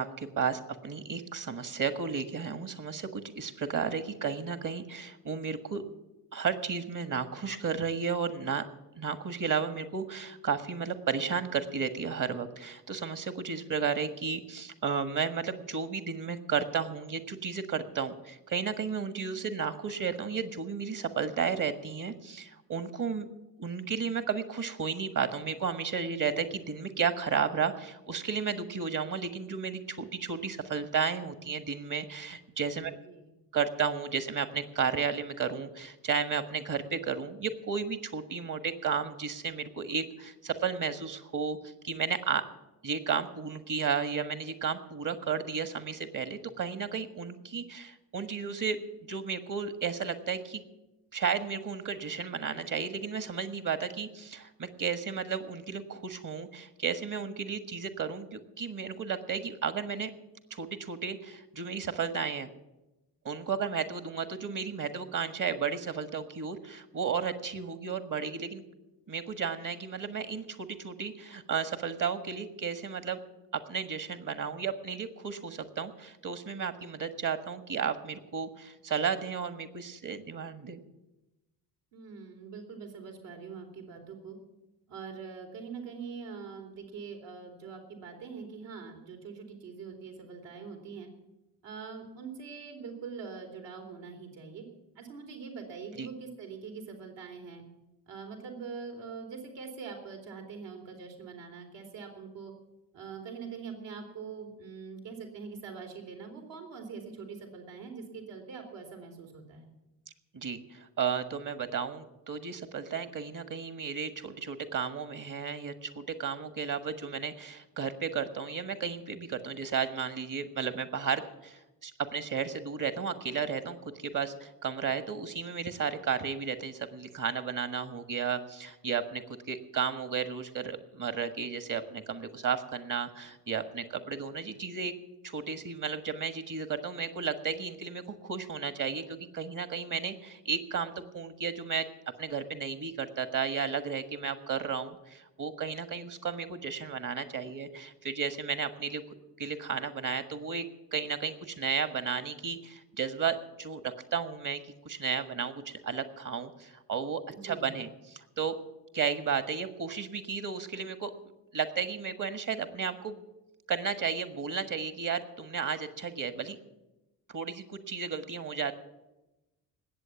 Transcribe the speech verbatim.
आपके पास अपनी एक समस्या को लेके आया हूँ। समस्या कुछ इस प्रकार है कि कहीं न कहीं वो मेरे को हर चीज़ में नाखुश कर रही है और ना नाखुश के अलावा मेरे को काफ़ी मतलब परेशान करती रहती है हर वक़्त। तो समस्या कुछ इस प्रकार है कि अ, मैं मतलब जो भी दिन में करता हूँ या जो चीज़ें करता हूँ, कहीं न कहीं मैं उन चीज़ों से नाखुश रहता हूँ या जो भी मेरी सफलताएँ रहती हैं, उनको उनके लिए मैं कभी खुश हो ही नहीं पाता हूँ। मेरे को हमेशा ये रहता है कि दिन में क्या खराब रहा, उसके लिए मैं दुखी हो जाऊँगा। लेकिन जो मेरी छोटी-छोटी सफलताएँ होती हैं दिन में, जैसे मैं करता हूँ, जैसे मैं अपने कार्यालय में करूँ, चाहे मैं अपने घर पे करूँ या कोई भी छोटी-मोटे काम जिससे मेरे को एक सफल महसूस हो कि मैंने आ ये काम पूर्ण किया या मैंने ये काम पूरा कर दिया समय से पहले, तो कहीं न कहीं उनकी उन चीज़ों से जो मेरे को ऐसा लगता है कि शायद मेरे को उनका जश्न मनाना चाहिए, लेकिन मैं समझ नहीं पाता कि मैं कैसे मतलब उनके लिए खुश होऊँ, कैसे मैं उनके लिए चीज़ें करूँ? क्योंकि मेरे को लगता है कि अगर मैंने छोटे-छोटे जो मेरी सफलताएँ हैं, उनको अगर महत्व दूँगा तो जो मेरी महत्वाकांक्षा है बड़ी सफलताओं की ओर, वो और अच्छी होगी और बढ़ेगी। लेकिन मेरे को जानना है कि मतलब मैं इन छोटी-छोटी अ, सफलताओं के लिए कैसे मतलब अपने जश्न मनाऊँ या अपने लिए खुश हो सकता हूँ? तो उसमें मैं आपकी मदद चाहता हूँ कि आप मेरे को सलाह दें और मेरे को इससे निवारण दें। हुँ, बिल्कुल मैं समझ पा रही हूँ आपकी बातों को और अ, कहीं न कहीं अ, देखिए अ, जो आपकी बातें हैं कि हाँ, जो छोटी-छोटी चीज़ें होती हैं, सफलताएँ होती हैं अ, उनसे बिल्कुल अ, जुड़ाव होना ही चाहिए। अच्छा मुझे ये बताइए कि जी। वो किस तरीके की सफलताएँ हैं? अ, मतलब अ, जैसे कैसे आप चाहते हैं उनका जश्न मनाना? कैसे आप उनको अ, कहीं न कहीं अपने आप को उम, कह सकते हैं कि शाबाशी देना, वो कौन-कौन सी ऐसी छोटी सफलताएँ हैं जिसके चलते आपको ऐसा महसूस होता है? जी। अ, तो मैं बताऊँ तो जी सफलताएँ कहीं न कहीं मेरे छोटे-छोटे कामों में हैं या छोटे कामों के अलावा जो मैंने घर पे करता हूँ या मैं कहीं पे भी करता हूँ। जैसे आज मान लीजिए मतलब मैं बाहर श अपने शहर से दूर रहता हूँ, अकेला रहता हूँ, खुद के पास कमरा है, तो उसी में मेरे सारे कार्य भी रहते हैं। जैसे अपने लिए खाना बनाना हो गया या अपने खुद के काम हो गए रोज़मर्रा के, जैसे अपने कमरे को साफ करना या अपने कपड़े धोना। ये चीज़ें एक छोटी-सी मतलब जब मैं ये चीज़ें करता हूँ, मेरे को लगता है कि इनके लिए मेरे को खुश होना चाहिए, क्योंकि कहीं न कहीं मैंने एक काम तो पूर्ण किया जो मैं अपने घर पे नहीं भी करता था या अलग रह के मैं अब कर रहा हूँ, वो कहीं न कहीं उसका मेरे को जश्न मनाना चाहिए। फिर जैसे मैंने अपने लिए खुद के लिए खाना बनाया, तो वो एक कहीं न कहीं कुछ नया बनाने की जज़्बा जो रखता हूँ मैं कि कुछ नया बनाऊँ, कुछ अलग खाऊँ और वो अच्छा जी। बने। तो क्या है कि बात है, या कोशिश भी की तो उसके लिए मेरे को लगता है कि मेरे को है ना शायद अपने आप को करना चाहिए, बोलना चाहिए कि यार तुमने आज अच्छा किया है। भले ही थोड़ी-सी कुछ चीज़ें गलतियाँ हो जाती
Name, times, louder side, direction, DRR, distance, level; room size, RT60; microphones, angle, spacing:
voice 1, 0.0-5.8 6.3-8.6 8.9-23.3 23.6-32.9 33.5-42.4 42.8-50.6 51.1-60.1 60.5-62.5 63.2-68.6 69.1-73.2 73.5-80.8 96.0-96.1 110.3-129.2 129.5-134.9 135.2-141.9 142.2-149.0 149.4-150.6 150.9-158.6 158.9-161.1 161.5-163.2 163.7-166.6 167.3-168.7, right 6 dB, 40° right, 10 dB, 1.6 m, -33 dB
voice 2, 81.9-84.4 84.9-91.1 91.6-94.6 94.9-97.6 98.1-102.5 102.9-109.7 157.3-157.7, right 5 dB, 70° right, 3 dB, 3.0 m, -43 dB
20.0 x 8.3 x 7.1 m, 0.98 s
hypercardioid pair, 45°, 46 cm